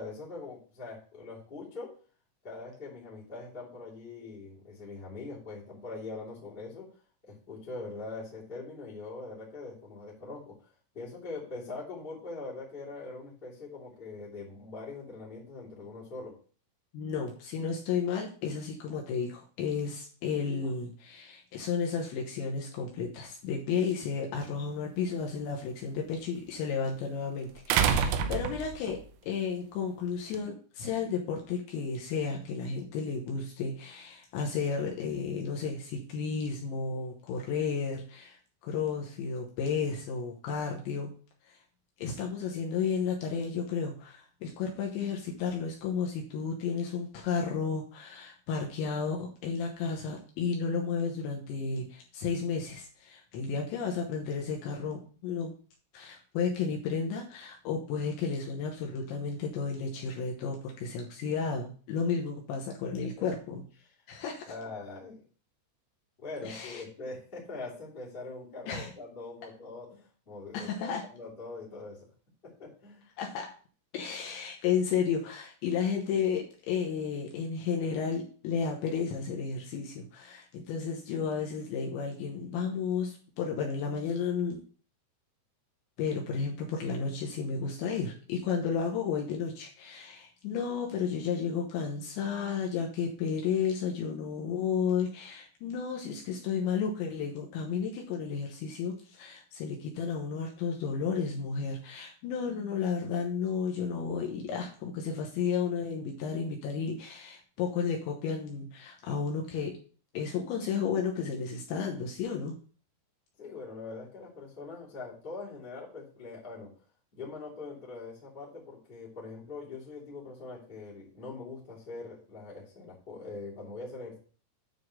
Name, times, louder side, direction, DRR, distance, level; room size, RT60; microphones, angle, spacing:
voice 1, 0.0-1.9 2.4-6.9 7.2-10.5 10.9-16.3 62.8-63.2 63.8-63.9 64.5-65.2 66.2-72.0 72.6-73.0 113.4-116.7 117.1-124.2, left 3 dB, 15° left, -6 dB, 1.9 m, -42 dB
voice 2, 16.9-29.0 29.3-41.1 41.5-41.6 42.0-55.5 55.9-63.6 64.1-64.4 66.4-66.8 68.7-68.9 70.5-71.0 73.2-73.5 73.9-84.6 86.0-109.7 110.1-112.6, left 6 dB, 75° left, 0 dB, 3.0 m, -32 dB
College door slam, 24.4-24.5 27.7-29.0 30.3-30.4, right 7 dB, 80° right, 3.1 m, -27 dB
9.4 x 3.8 x 6.5 m, 0.42 s
omnidirectional pair, 5.9 m